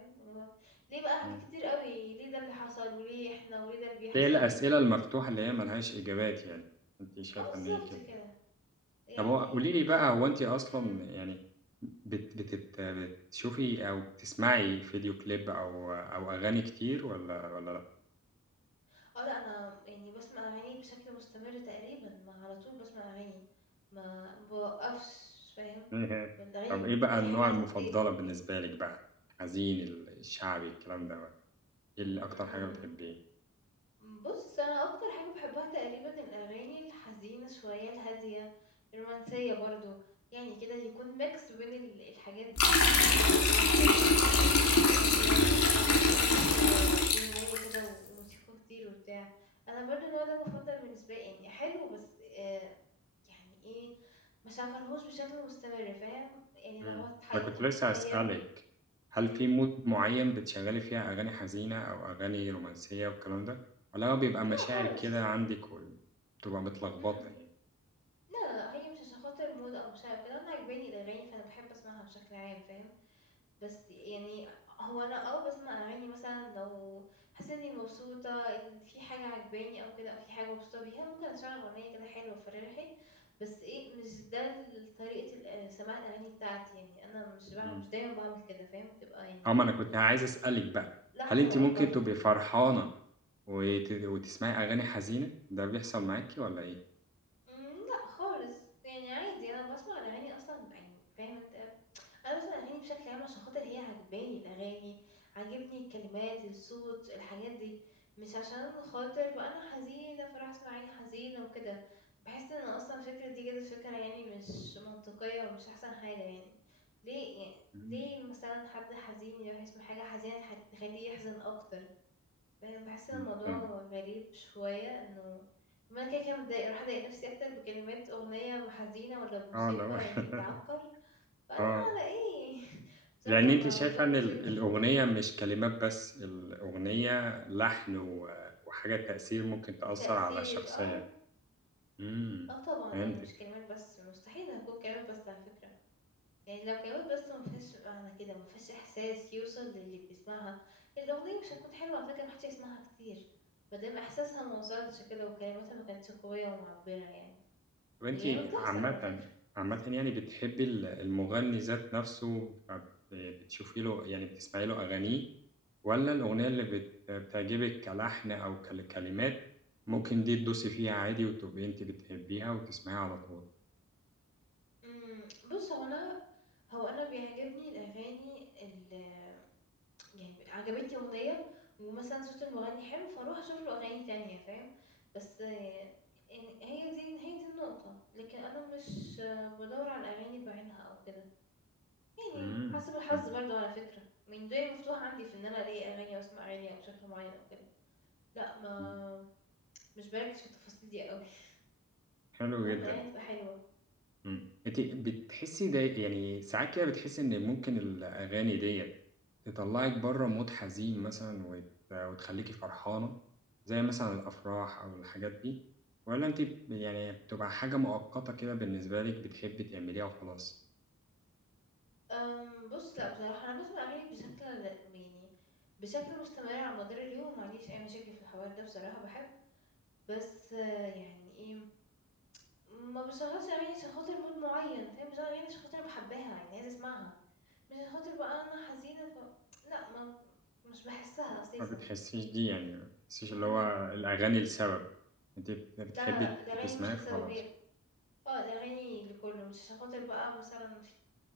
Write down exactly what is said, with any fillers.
والله. ليه بقى حاجات كتير أوي، ليه ده اللي حصل وليه إحنا وليه ده اللي اللي هي بيحصل؟ الأسئلة المفتوحة اللي هي ما لهاش إجابات يعني، أنتِ آه شايفة إن هي بالضبط كده. كده. طب هو قولي لي يعني بقى، هو أنتِ إمم. أصلًا يعني بت بتت بتشوفي أو بتسمعي فيديو كليب أو أو أغاني كتير والّا والّا لأ؟ آه لأ أنا يعني باسمع أغاني بشكل مستمر تقريبًا، ما على طول باسمع أغاني، ما ما باوقّفش فاهم؟ طب إيه الأغاني بقى النوع الأغاني المفضلة الأساسي. بالنسبة لِك بقى؟ الحزين، ال الشعبي، الكلام دوّة، إيه اللي أكتر حاجة إمم. بتحبيه؟ بُص، أنا أكتر حاجة باحبها تقريبًا الأغاني الحزينة شوية، الهادية، الرومانسية برضه، يعني كده يكون mix بين ال الحاجات دي، يكون يعني رومانسي وفي غناية كده وموسيقى كتير وبتاع. أنا برضه النوع ده مفضل بالنسبة لي، يعني حلو بس آآ، يعني إيه، ما اشغّلهوش بشكل مستمر فاهم؟ يعني اللي إمم. هو أنا تح كنت لسه تخيّل هاسألِك، هل في إمم. mood معيّن بتشغّلي فيها أغاني حزينة أو أغاني رومانسية والكلام ده، والّا هو بيبقى لأ مشاعر كده خالص. عندِك وبتبقى متلخبطة إمم. يعني؟ لا، لا، لأ، هي مش عشان خاطر mood أو مشاعر وكده، أنا عاجباني الأغاني فأنا باحب أسمعها بشكل عام فاهم؟ بس يعني هو أنا آه باسمع أغاني مثلًا لو حاسة إني مبسوطة، إن في حاجة عاجباني أو كده أو في حاجة مبسوطة بيها، ممكن أشغّل أغنية كده حلوة تفرّحي، بس إيه، مش ده ال طريقة ال سماع الأغاني بتاعتي، يعني أنا مش باع إمم. مش دايمًا باعمل كده فاهم؟ بتبقى آه، ما يعني أنا كنت عايز أسألِك بقى، هل لحظة أنتِ وقت ممكن برضه. تبقي فرحانة وت وتسمعي أغاني حزينة، ده بيحصل معاكِ والّا إيه؟ إمم، لأ خالص، يعني عادي أنا باسمع الأغاني أصلًا يعني فاهم أنت، أنا باسمع الأغاني بشكل عام عشان خاطر هي عاجباني الأغاني، عاجبني الكلمات، الصوت، الحاجات دي، مش عشان خاطر بقى أنا حزينة فاروح أسمع أغاني حزينة وكده، باحس إن أصلًا الفكرة دي كده فكرة يعني مش منطقية ومش أحسن حاجة يعني، ليه ي إمم. ليه مثلًا حد حزين يروح يسمع حاجة حزينة تح تخلّيه يحزن أكتر؟ فاهم، باحس إن إمم. فهمت. الموضوع غريب شوية إنه طب ما أنا كده كده متضايقة أروح أضايق نفسي أكتر بكلمات أغنية حزينة والّا آه، اللي هو بموسيقى يعني تعكّر، فاللي هو آه. على إيه؟ لإن بصراحة أنتِ ما شايفة إن باحبش ال كده. الأغنية مش كلمات بس، الأغنية لحن و وحاجة تأثير ممكن تأثّر على تأثير الشخصية. آه، إمم. آه طبعًا يعني مش فهمتِك. كلمات بس، مستحيل هتكون كلمات بس على فكرة، يعني لو كلمات بس ما فيهاش معنى كده، ما فيهاش إحساس يوصل للي بيسمعها، الأغنية مش هتكون حلوة على فكرة، ما حدش هيسمعها كتير، ما دام إحساسها ما وصلش كده وكلماتها ما كانتش قوية ومعبّرة يعني، طب أنتِ وياما بتحصل على عامةً فكرة. عامةً يعني بتحبّي ال المغني ذات نَفْسه فبت بتشوفي له يعني بتسمعي له أغانيه، والّا الأغنية اللي بت بتعجبِك كلحن أو كل كلمات ممكن دي تدوسي فيها عادي وتبقي أنتِ بتحبيها وتسمعيها على طول؟ إمم، بُص هو أنا هو أنا بيعجبني الأغاني ال يعني ب عجبتني أغنية ومثلًا صوت المغني حلو، فاروح أشوف له أغاني تانية فاهم، بس يعني هي دي هي دي النقطة، لكن أنا مش بادوّر على الأغاني بعينها أو كده، يعني إمم. حسب الحظ فهمتِك. برضه على فكرة، يعني الدنيا مفتوحة عندي في إن أنا ألاقي أغاني وأسمع أغاني أو بشكل معين أو كده، لأ إمم. ما مش باركّز في التفاصيل دي أوي، حلو المهم جدًا. الأغاني تبقى حلوة. إمم. أنتِ بتحسّي ده يعني ساعات كده بتحسّي إن ممكن الأغاني ديّة تطلّعِك برّه mood حزين مثلًا وت وتخلّيكِ فرحانة، زي مثلًا الأفراح أو الحاجات دي، والّا أنتِ ب يعني بتبقى حاجة مؤقتة كده بالنسبة لِك بتحبّي تعمليها وخلاص؟ آمم، بُص لأ بصراحة أنا باسمع أغاني بشكل يعني بشكل مستمر على مدار اليوم، ما عنديش أي مشاكل في الحوار ده بصراحة باحب، بس آه، يعني إيه، ما باشغّلش أغاني عشان خاطر mood معيّن فاهم، باشغّل أغاني عشان خاطر أنا باحبها، يعني عايزة أسمعها، مش عشان خاطر بقى أنا حزينة ف لأ ما مش باحسّها ما أساسًا. بتحسّيش دي يعني ما بتحسّيش اللي هو إمم، الأغاني لسبب، أنتِ بت لا، لا، بتحبّي لأ، الأغاني مش تسمعيها لسبب فخلاص. هي آه، الأغاني لكُلّه، مش عشان خاطر بقى مثلًا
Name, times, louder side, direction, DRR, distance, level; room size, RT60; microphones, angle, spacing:
voice 1, 0.0-4.5 7.4-8.3 9.1-9.7 10.0-10.1 10.7-11.0 18.9-23.4 23.9-25.9 26.4-26.8 27.1-28.3 32.3-32.9 34.0-38.5 38.9-40.0 40.3-42.9 43.3-52.7 53.3-58.4 59.2-59.5 64.4-65.0 67.0-67.3 68.3-72.9 73.6-89.7 91.1-91.8 97.5-98.5 98.8-101.7 101.9-107.7 108.2-116.5 117.0-121.9 122.6-125.5 125.9-131.2 131.5-134.9 139.8-141.0 142.5-145.7 146.5-153.2 153.7-157.4 158.1-159.0 174.8-176.1 176.7-179.4 180.1-185.9 186.3-191.2 192.2-197.6 198.3-199.3 200.0-201.6 202.6-203.6 222.1-225.3 225.8-229.3 230.1-231.6 232.7-237.1 237.7-239.3 239.6-240.3 240.6-241.9 243.3-243.9 245.9-247.5 248.2-251.0, left 1 dB, 35° left, -1 dB, 6.3 m, -42 dB
voice 2, 4.1-6.6 7.0-7.8 9.2-11.4 11.8-17.8 25.9-26.3 26.7-29.0 29.4-31.3 32.0-33.2 56.8-57.0 57.6-58.4 59.1-63.6 63.9-66.0 66.4-67.5 87.6-87.8 89.4-90.9 91.3-92.9 93.5-96.8 117.7-118.0 123.1-123.6 129.5-130.4 131.6-131.9 133.3-140.5 140.8-141.0 142.0-142.5 142.9-143.1 158.0-159.2 159.6-162.8 163.1-165.2 165.8-166.8 167.1-169.3 169.9-173.4 192.3-192.8 193.1-193.2 198.8-198.9 202.3-203.0 204.2-208.9 209.5-211.6 211.9-213.1 213.7-215.5 216.1-220.5 241.6-244.8 245.4-246.3 246.6-247.3, right 1 dB, 15° right, 3 dB, 2.2 m, -34 dB
sound 1, 42.6-47.8, left 3 dB, 90° left, 3.7 m, -25 dB
15.5 x 8.5 x 9.8 m, 0.64 s
head